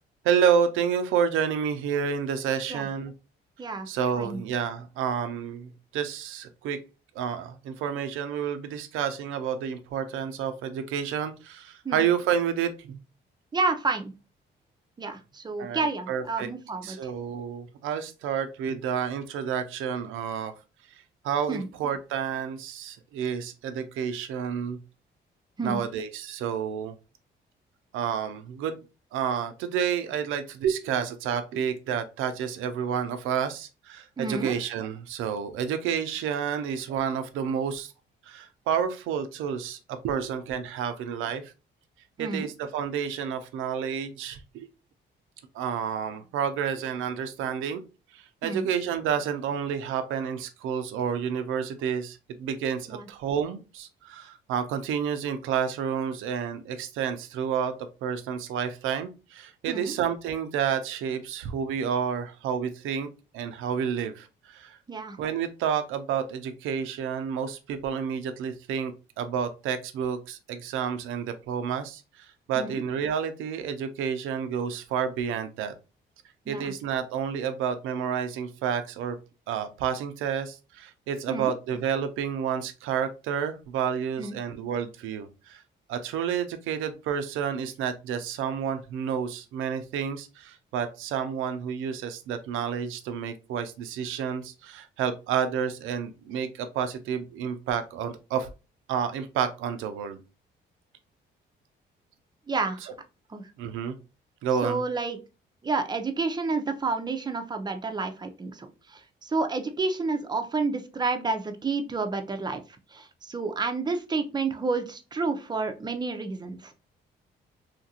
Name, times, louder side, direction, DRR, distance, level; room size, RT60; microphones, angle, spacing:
voice 1, 0.2-3.1 3.9-6.8 7.1-13.0 15.6-16.5 16.8-20.5 21.2-24.8 25.6-26.9 27.9-28.8 29.1-37.9 38.3-41.5 42.2-44.7 45.5-47.8 48.1-57.7 58.0-63.1 63.3-64.8 65.2-75.7 76.5-79.2 79.5-85.6 85.9-98.5 98.9-100.2 103.6-103.9 104.4-104.8, right 7 dB, 90° right, 9 dB, 0.5 m, -30 dB
voice 2, 13.5-14.1 15.0-17.1 21.5-21.7 25.6-25.8 34.2-34.6 42.2-42.5 48.4-48.7 52.9-53.1 59.7-59.9 64.9-65.2 72.6-72.8 76.5-76.7 81.3-81.5 84.2-84.4 102.5-102.9 103.3-103.5 104.6-105.2 105.6-112.6 112.9-116.8, right 3 dB, 20° right, 7 dB, 0.5 m, -30 dB
2.8 x 2.5 x 2.7 m, 0.30 s
cardioid pair, 90°, 20 cm